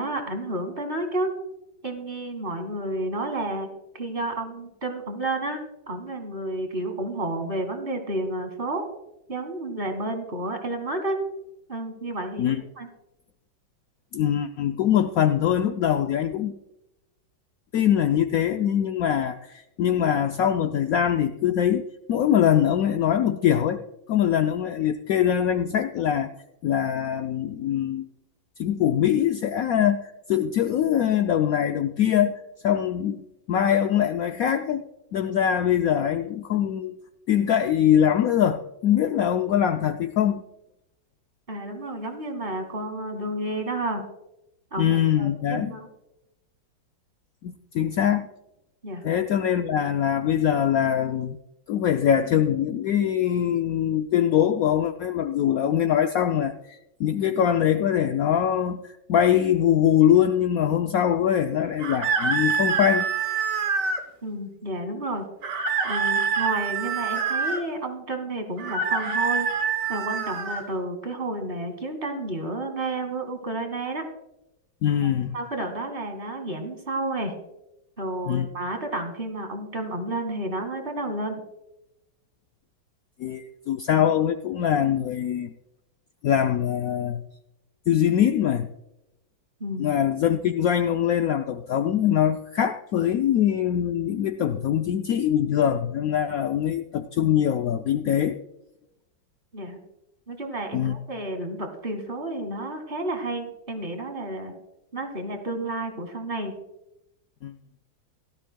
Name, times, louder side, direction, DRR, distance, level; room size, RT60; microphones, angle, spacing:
voice 1, 0.0-1.3 1.8-8.9 9.3-11.2 11.7-12.5 12.8-12.9 41.5-44.0 44.7-45.9 48.8-49.0 64.2-65.3 65.8-69.5 69.9-74.1 75.0-77.4 78.0-81.4 89.6-89.9 99.5-99.8 100.3-104.6 104.9-106.6, right 2 dB, 30° right, 5 dB, 1.8 m, -31 dB
voice 2, 14.1-16.5 17.7-21.8 22.1-23.8 24.1-26.3 26.6-28.1 28.6-34.8 35.1-37.0 37.3-40.4 44.8-45.7 47.4-48.3 49.0-51.4 51.7-56.5 57.0-58.8 59.1-63.1 74.8-75.4 78.3-78.5 83.2-85.5 86.2-87.2 87.9-88.7 89.8-98.4 100.7-101.0 107.4-107.5, left 9 dB, 85° left, 6 dB, 0.7 m, -23 dB
sound 1, 61.8-64.0 65.4-67.6 68.6-70.6, right 5 dB, 50° right, 1.2 m, -26 dB
17.0 x 13.0 x 2.2 m, 0.90 s
omnidirectional pair, 2.1 m